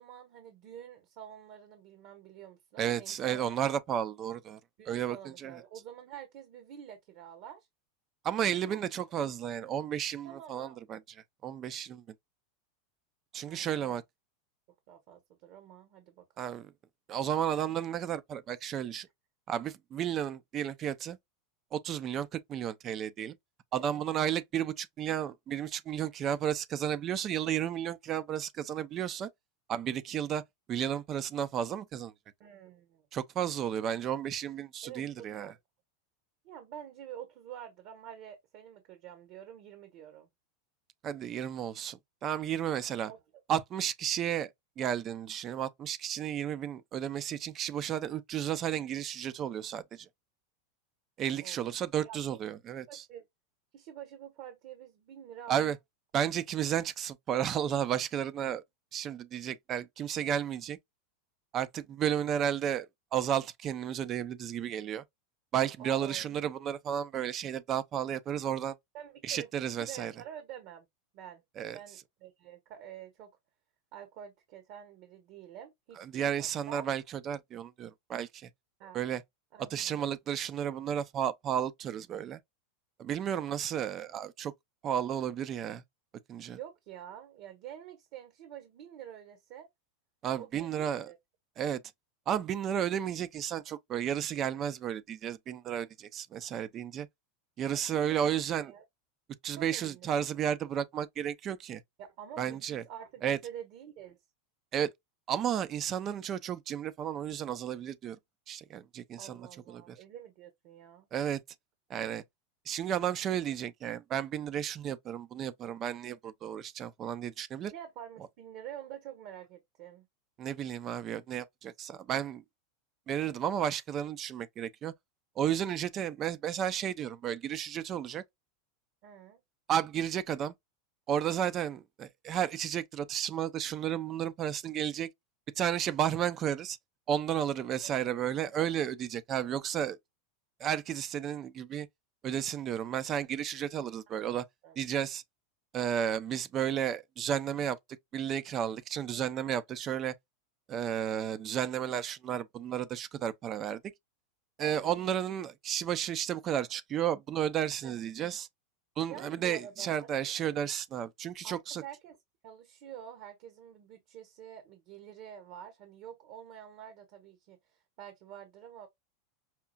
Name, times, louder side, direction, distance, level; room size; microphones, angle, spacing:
voice 1, 0.0-3.5 4.8-7.7 8.7-8.8 10.2-10.8 13.5-14.0 14.9-16.5 23.7-24.0 32.4-33.1 34.8-35.6 36.4-40.3 43.0-43.2 51.4-51.7 52.0-52.4 52.9-53.3 53.7-55.6 65.8-66.3 68.9-70.9 71.1-71.4 71.7-73.3 73.9-76.9 78.8-79.0 79.5-80.1 86.5-89.7 90.4-91.2 97.7-98.8 99.5-100.1 102.0-104.2 109.2-111.1 117.7-120.1 123.2-123.4 129.0-129.4 137.6-138.0 144.1-144.2 144.6-144.8 149.1-149.2 154.6-155.0 157.8-158.1 159.1-160.2 161.4-162.2 162.4-168.9, right 10 dB, 55° right, 1.2 m, -48 dB
voice 2, 2.8-4.6 4.9-5.2 5.4-5.5 8.2-11.0 11.4-12.0 13.3-14.0 16.4-16.7 17.1-19.1 19.5-21.2 21.7-23.4 23.7-29.3 29.7-30.4 30.7-32.1 33.1-35.5 41.0-43.1 43.5-44.5 44.8-50.1 51.2-53.0 55.5-55.8 56.1-58.6 58.9-60.8 61.5-62.9 63.1-65.0 65.5-68.8 69.2-70.1 71.6-71.8 76.1-78.5 78.9-79.2 79.7-82.4 83.0-84.5 84.8-85.8 86.3-86.6 90.2-91.1 91.6-91.8 92.3-97.1 97.6-98.7 99.4-101.8 102.4-102.8 103.2-103.4 104.7-104.9 105.3-108.2 108.5-110.0 111.1-111.4 111.9-112.2 112.7-117.7 120.4-122.4 123.1-124.9 125.4-128.2 129.7-130.5 131.1-135.1 135.6-136.8 137.1-140.0 140.6-141.9 142.2-144.4 144.8-145.2 145.7-147.8 148.1-150.1 150.7-153.8 154.6-158.5 159.0-161.8, right 9 dB, 35° right, 0.6 m, -33 dB
5.7 x 2.4 x 2.4 m
supercardioid pair, 120°, 0 cm